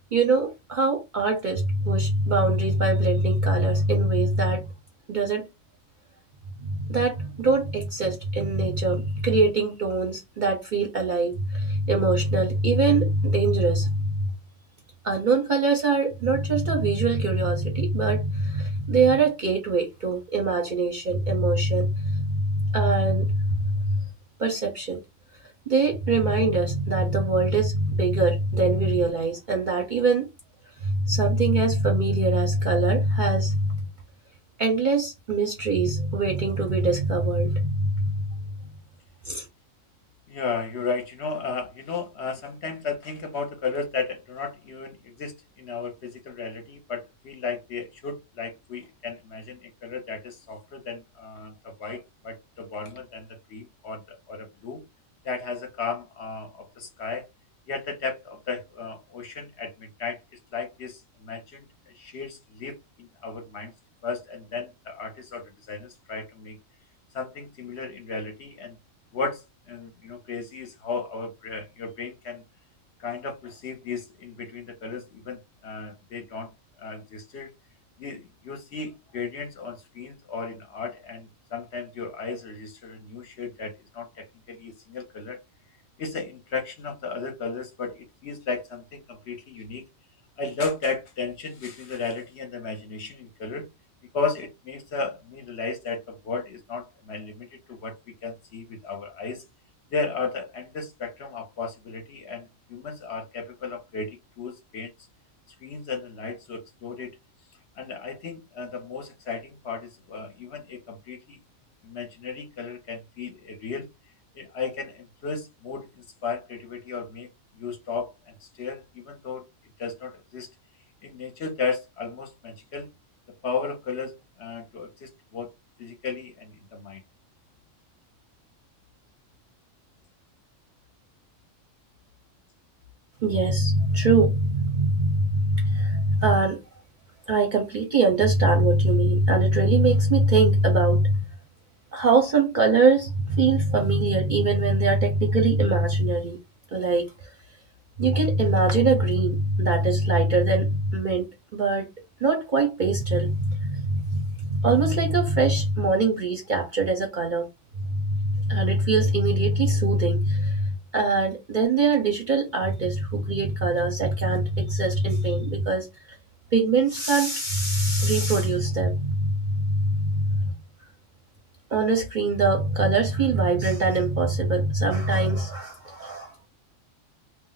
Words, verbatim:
You know how artists push boundaries by blending colors in ways that doesn't that don't exist in nature, creating tones that feel alive, emotional, even dangerous. Unknown colors are not just a visual curiosity, but they are a gateway to imagination, emotion, and perception. They remind us that the world is bigger than we realize, and that even something as familiar as color has endless mysteries waiting to be discovered. Yeah, you're right. You know, uh, you know. Uh, sometimes I think about the colors that do not even exist in our physical reality, but feel like they should. Like we can imagine a color that is softer than uh, the white, but the warmer than the cream or the or a blue that has a calm uh, of the sky. Yet the depth of the uh, ocean at midnight is like this imagined shades live in our minds first, and then the artists or the designers try to make something similar in reality. And what's um, you know crazy is how our bra- your brain can kind of perceive these in between the colors even uh, they don't uh, existed. The, you see gradients on screens or in art, and sometimes your eyes register a new shade that is not technically a single color. It's the interaction of the other colors, but it feels like something completely unique. I love that tension between the reality and the imagination in color because it makes the, me realize that the world is not limited to what we can see with our eyes. There are the endless spectrum of possibility, and humans are capable of creating tools, paints, screens, and the lights to explore it. And I think uh, the most exciting part is uh, even a completely imaginary color can feel a real. I can influence mood, inspire creativity, or make you stop and stare, even though it does not exist. In nature, that's almost magical. The power of colors uh, to exist both physically and in the mind. Yes, true. And I completely understand what you mean, and it really makes me think about how some colors feel familiar even when they are technically imaginary. Like, you can imagine a green that is lighter than mint but not quite pastel, almost like a fresh morning breeze captured as a color, and it feels immediately soothing. And then there are digital artists who create colors that can't exist in paint because pigments can't reproduce them. On a screen, the colors feel vibrant and impossible. Sometimes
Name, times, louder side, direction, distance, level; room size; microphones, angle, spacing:
voice 1, 0.1-4.7 5.1-5.5 6.6-14.3 15.0-24.1 24.4-25.0 25.7-30.3 30.8-33.9 34.6-38.6 39.2-39.5 133.2-136.6 137.3-141.3 141.9-146.4 146.7-147.3 148.0-151.9 152.2-157.5 157.8-165.9 166.5-170.6 170.8-170.9 171.7-176.5, right 2 dB, 50° right, 0.6 m, -23 dB
voice 2, 40.3-54.8 55.2-57.3 57.7-61.7 61.9-63.7 64.0-66.6 67.1-68.8 69.1-72.4 73.0-76.5 76.8-77.5 78.0-85.4 86.0-89.9 90.4-93.7 94.1-99.4 99.9-104.9 105.6-107.2 107.8-111.4 111.8-113.9 114.3-117.3 117.6-119.4 119.8-120.5 121.0-122.9 123.3-125.5 125.8-127.0, left 4 dB, 60° left, 0.8 m, -34 dB
2.4 x 2.0 x 3.8 m
omnidirectional pair, 1.4 m